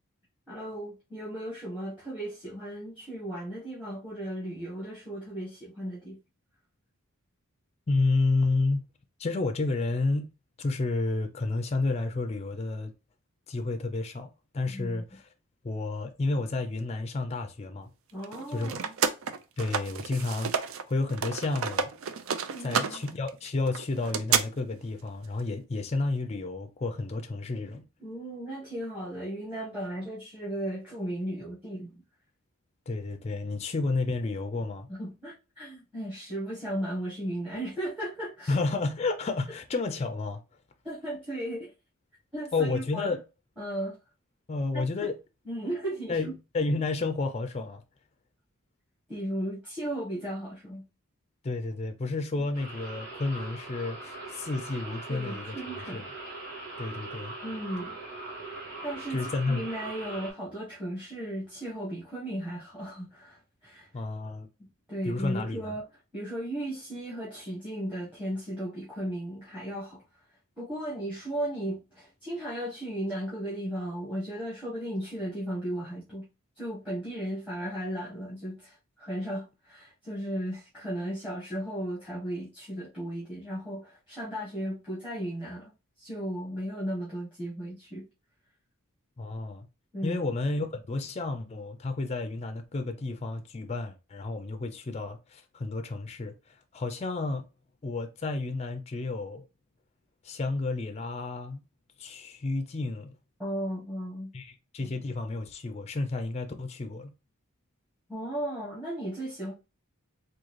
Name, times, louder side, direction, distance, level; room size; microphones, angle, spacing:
voice 1, 0.5-6.2 14.7-15.0 18.1-19.0 22.5-23.0 28.0-32.0 34.9-38.6 40.8-41.7 42.3-43.1 43.6-44.0 44.7-45.1 45.4-46.3 49.1-50.9 55.1-56.1 57.4-58.0 58.8-63.9 64.6-65.8 66.1-70.0 70.6-76.3 76.6-85.7 86.0-88.0 89.9-90.2 103.4-104.3 108.1-109.5, right 1 dB, 10° right, 1.2 m, -35 dB
voice 2, 7.9-8.8 9.2-10.3 10.6-12.9 13.5-15.3 15.6-17.9 18.5-18.7 19.6-21.9 22.6-27.9 32.9-34.9 38.5-40.4 42.5-43.2 44.5-45.1 46.1-47.8 51.4-55.6 55.9-56.1 56.8-57.3 59.1-59.6 63.9-64.5 65.0-65.7 89.2-89.7 90.0-97.5 97.8-99.4 100.2-101.6 102.0-103.2 104.3-107.1, left 3 dB, 30° left, 0.4 m, -31 dB
sound 1, 18.2-20.8 21.1-24.4, right 7 dB, 70° right, 0.4 m, -30 dB
sound 2, 52.5-60.3, right 2 dB, 50° right, 1.6 m, -41 dB
3.7 x 2.4 x 3.1 m
head